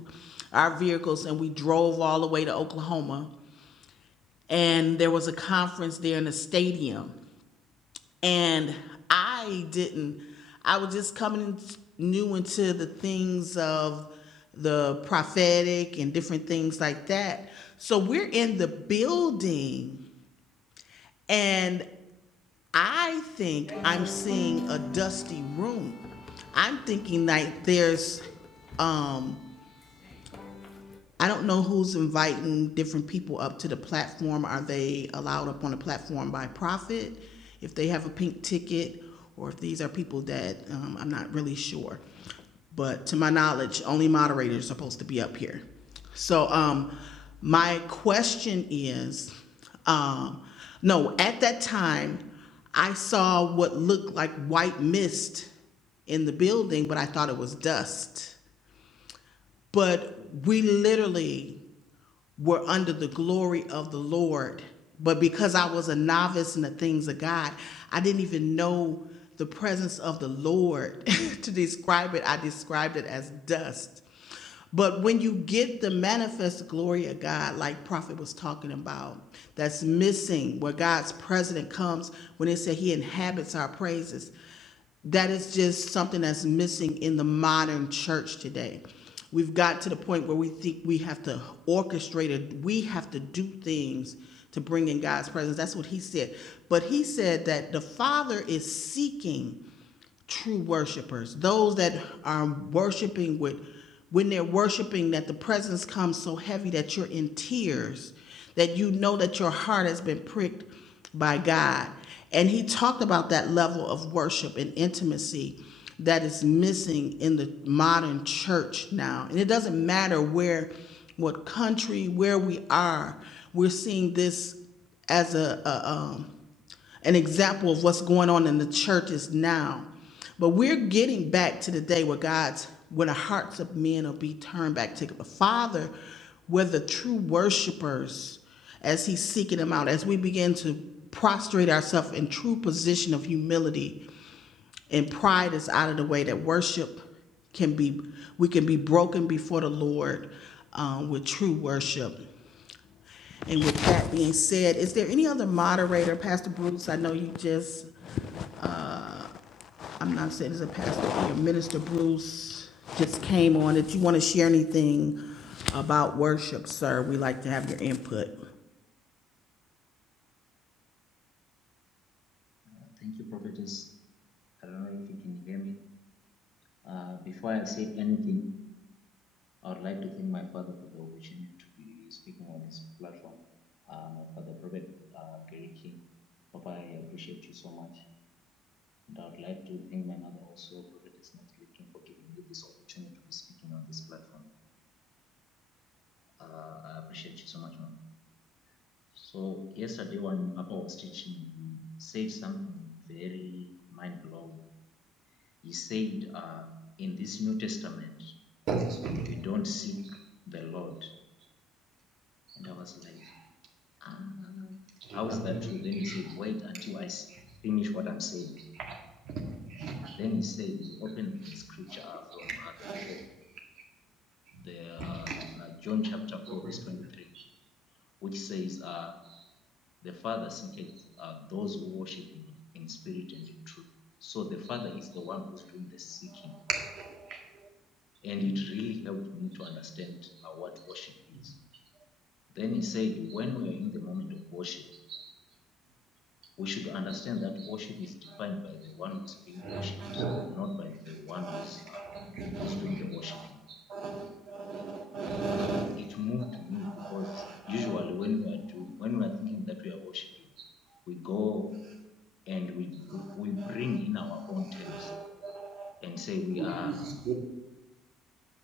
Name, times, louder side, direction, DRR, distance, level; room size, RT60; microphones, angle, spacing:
voice 1, 0.0-3.3 4.5-7.1 8.2-14.0 14.6-20.0 20.9-21.0 21.3-21.9 22.7-25.9 26.4-28.3 28.8-29.4 31.2-38.9 39.4-42.4 42.7-45.6 46.1-49.4 49.8-52.5 52.7-55.5 56.1-58.3 59.7-61.5 62.4-64.7 65.0-69.0 69.4-73.9 74.2-84.7 85.0-99.5 100.3-124.5 125.1-126.3 126.9-138.4 138.6-140.8 141.1-144.5 144.9-146.9 147.5-152.2 153.1-168.5, left 8 dB, 45° left, 13 dB, 0.5 m, -27 dB
sound 1, 23.7-31.0, left 3 dB, 25° left, 1.0 m, -40 dB
voice 2, 172.7-173.9 174.6-175.9 176.8-178.5 179.6-181.5 181.8-183.4 183.9-186.0 186.5-188.0 189.1-190.9 191.3-191.7 191.9-194.4 196.4-198.0 199.1-204.6 205.6-208.3 209.2-210.1 210.5-211.1 212.6-213.3 214.0-214.8 215.1-217.3 217.6-218.6 220.1-222.7 223.1-223.2 224.6-227.3 228.2-229.2 230.0-230.9 231.2-233.8 234.2-236.6 238.2-241.5 242.5-244.9 246.6-250.2 250.5-252.0 252.6-253.6 255.5-260.5 261.1-261.8 262.5-265.1 266.0-266.9, left 5 dB, 60° left, 7 dB, 1.0 m, -37 dB
voice 3, 208.7-209.4 210.1-210.2 212.5-212.8 213.0-213.5 215.0-215.6 215.9-216.3 217.3-217.4 218.7-219.0 219.2-220.2 220.8-221.0 221.4-221.5 221.9-223.2 224.5-224.6 225.0-225.6 226.5-227.0 227.3-227.4 228.9-229.4 234.7-234.8 236.3-237.7 239.6-239.7 240.0-240.1 241.3-241.5 245.1-245.3 247.1-247.3 247.6-247.7 248.2-248.4 249.5-250.5 251.3-256.1 256.8-258.1 260.9-261.0 263.1-263.2 263.6-263.8 264.7-265.9 266.6-267.3, right 3 dB, 55° right, 1 dB, 2.0 m, -38 dB
9.8 x 5.7 x 6.9 m, 0.98 s
cardioid pair, 160°, 0 cm